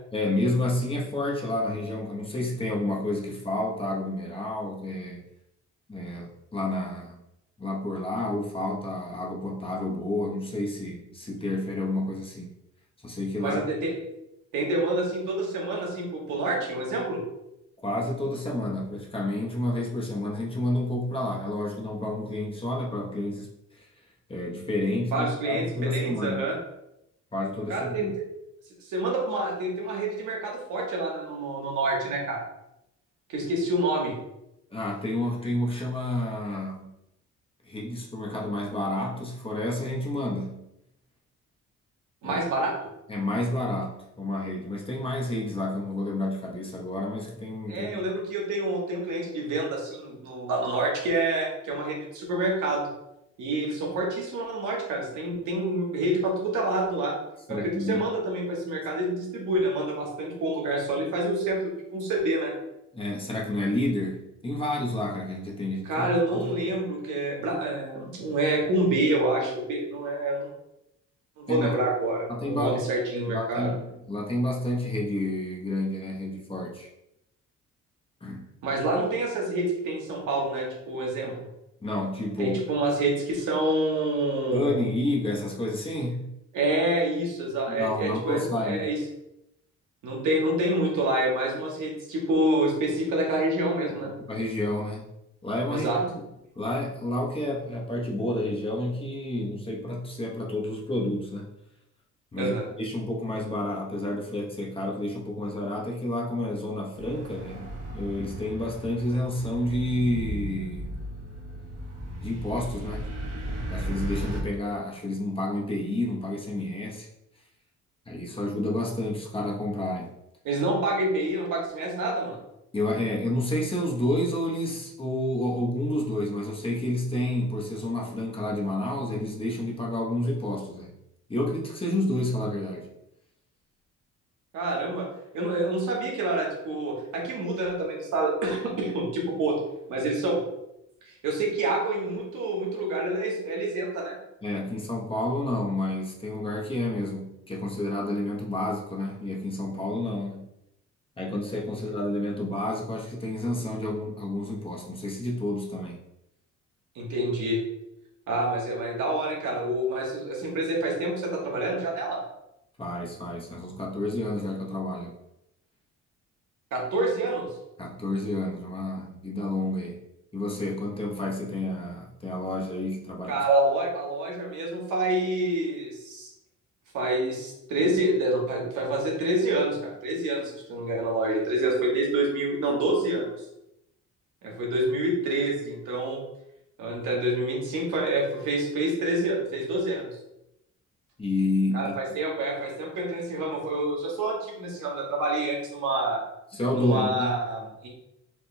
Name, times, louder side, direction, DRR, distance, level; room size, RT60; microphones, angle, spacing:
voice 1, 0.1-5.2 5.9-7.2 7.6-12.5 13.0-13.6 17.8-23.9 24.3-26.4 27.3-28.1 34.7-37.0 37.7-40.7 42.2-42.4 43.1-47.9 57.5-58.0 62.9-66.5 71.5-71.7 72.3-72.8 73.3-76.9 78.2-78.5 81.8-82.6 84.5-86.3 87.7-88.9 94.2-95.1 95.4-96.1 96.6-101.5 102.3-110.9 112.2-113.2 113.7-117.1 118.1-120.1 122.7-130.9 131.3-132.9 144.4-150.5 151.2-156.0 162.8-165.1 167.8-170.0 170.3-173.4 191.2-192.0 196.5-197.3, left 1 dB, 20° left, -2 dB, 0.9 m, -30 dB
voice 2, 13.4-13.9 14.5-17.2 25.1-26.6 27.7-28.2 28.8-32.4 33.3-34.2 42.2-42.7 47.7-52.8 53.4-57.1 57.5-61.6 61.9-62.5 65.9-70.5 71.4-73.7 78.6-81.3 82.4-84.7 86.5-89.0 90.0-94.1 95.7-96.0 102.4-102.6 120.4-122.4 134.5-135.1 135.3-139.6 139.9-140.4 141.2-144.2 151.7-151.8 156.9-157.6 158.3-162.2 166.7-167.5 173.3-176.3 176.9-183.3 184.4-186.2 186.8-190.1 191.7-196.2 196.7-197.9, right 1 dB, 85° right, -1 dB, 1.3 m, -27 dB
sound 1, 107.0-114.4, right 1 dB, 50° right, 1.2 m, -35 dB
4.5 x 3.6 x 2.2 m, 0.83 s
cardioid pair, 90°, 30 cm